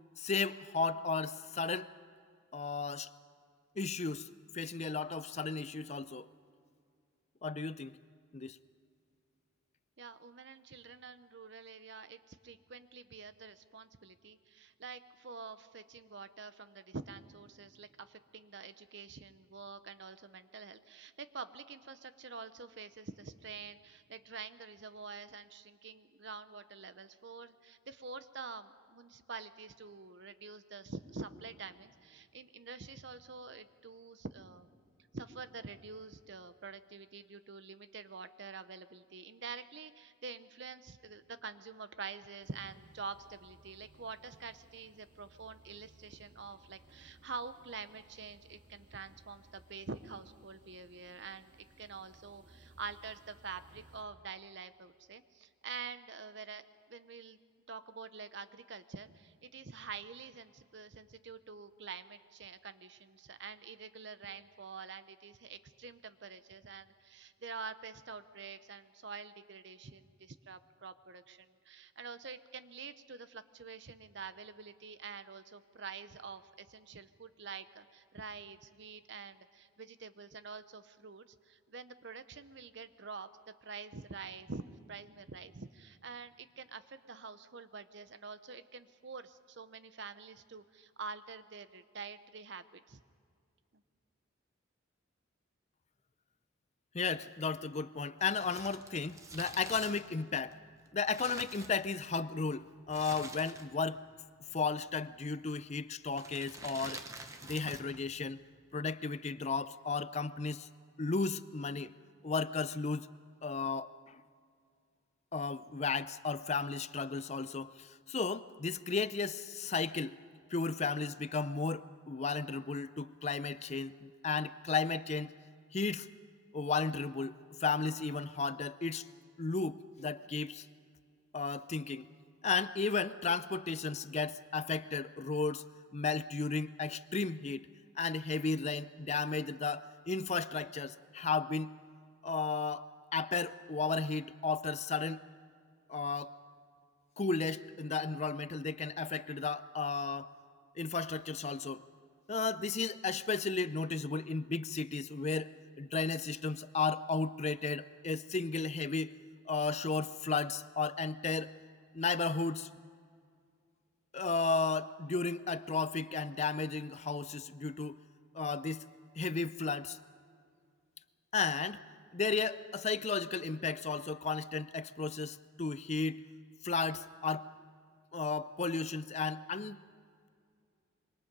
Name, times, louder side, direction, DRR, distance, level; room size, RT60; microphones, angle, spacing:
voice 1, 0.2-1.9 2.5-3.1 3.8-4.3 4.5-6.3 7.4-8.0 8.3-8.6 96.9-100.6 100.9-104.0 104.5-108.4 108.7-110.7 111.0-111.9 112.2-113.1 113.4-114.2 115.3-120.2 120.5-125.3 125.7-126.1 126.5-129.1 129.4-130.7 131.3-132.1 132.4-135.7 135.9-137.7 138.0-141.7 142.2-145.2 145.9-146.3 147.2-150.3 150.8-151.8 152.3-155.5 155.8-159.1 159.5-161.5 161.9-162.7 164.1-168.0 168.3-168.9 169.2-170.0 171.3-171.9 172.1-176.2 176.6-177.5 178.1-179.8, left 4 dB, 35° left, 15 dB, 0.5 m, -34 dB
voice 2, 10.0-34.7 35.1-56.6 56.9-57.4 57.7-93.0 93.7-93.8, right 5 dB, 60° right, 13 dB, 0.8 m, -47 dB
sound 1, 42.4-54.0, right 1 dB, 35° right, 2.7 m, -63 dB
Crumpling crinkling, 98.2-102.2 102.9-103.9 104.2-104.3 105.1-105.4 106.1-108.0 108.3-108.4, right 2 dB, 15° right, 1.0 m, -47 dB
26.5 x 24.0 x 5.4 m, 2.2 s
head